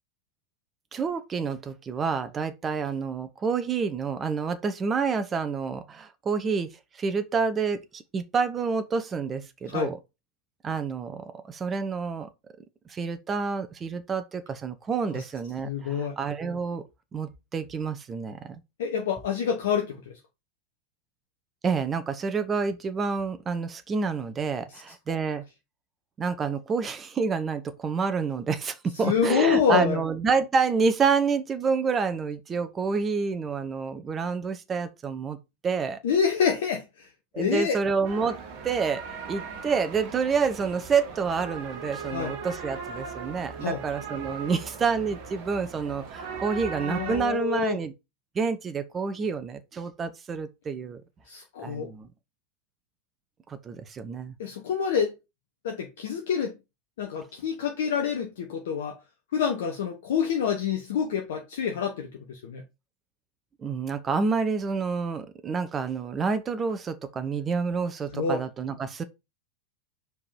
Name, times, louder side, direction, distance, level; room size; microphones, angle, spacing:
voice 1, 0.9-10.0 10.6-12.3 12.9-16.8 17.1-18.6 21.6-25.4 26.2-35.4 35.6-36.0 37.3-39.0 39.3-47.9 48.3-51.0 51.6-52.1 53.5-54.3 63.6-69.0, right 5 dB, 20° right, 1.0 m, -28 dB
voice 2, 15.6-16.1 18.8-20.0 29.0-30.0 36.0-37.1 37.4-37.8 42.1-42.3 43.6-43.8 46.8-47.8 51.3-51.9 54.4-55.1 55.6-56.6 57.0-59.0 59.3-62.6 68.1-68.4, left 7 dB, 55° left, 1.2 m, -27 dB
sound 1, 38.0-47.2, right 5 dB, 45° right, 1.6 m, -39 dB
5.0 x 4.7 x 5.4 m
figure-of-eight pair, 90°, 0 cm